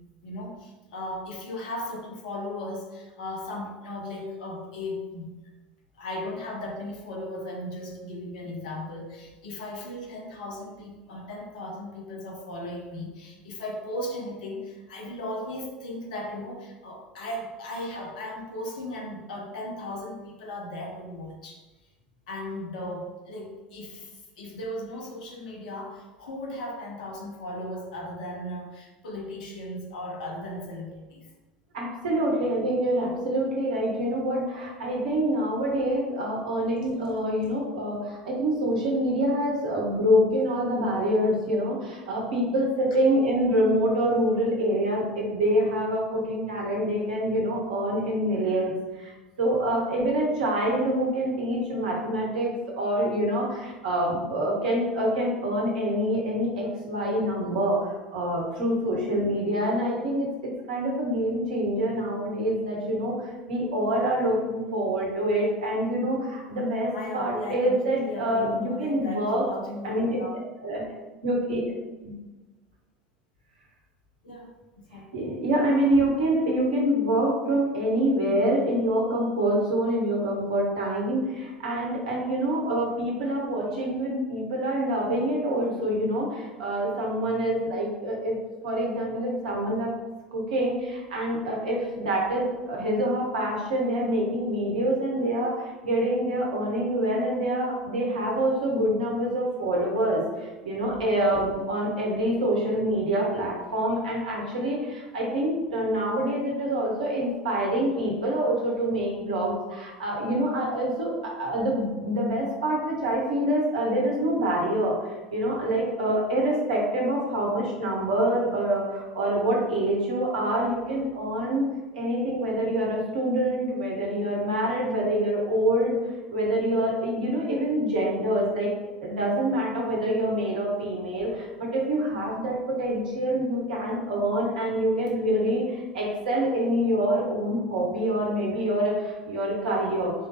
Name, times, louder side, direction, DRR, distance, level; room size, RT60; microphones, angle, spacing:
voice 1, 0.2-5.3 6.0-21.6 22.3-31.3 42.4-42.6 49.7-49.8 58.8-59.0 66.9-70.4 74.2-74.5 74.9-75.1, left 1 dB, 65° left, 0 dB, 1.0 m, -37 dB
voice 2, 31.7-49.1 49.4-60.3 60.7-69.4 69.8-70.2 70.6-70.8 71.2-71.6 72.0-72.1 74.9-88.4 88.6-89.9 90.3-121.7 121.9-128.7 129.0-140.1, right 1 dB, 70° right, -2 dB, 1.3 m, -26 dB
4.5 x 3.7 x 3.1 m, 1.2 s
figure-of-eight pair, 75°, 5 cm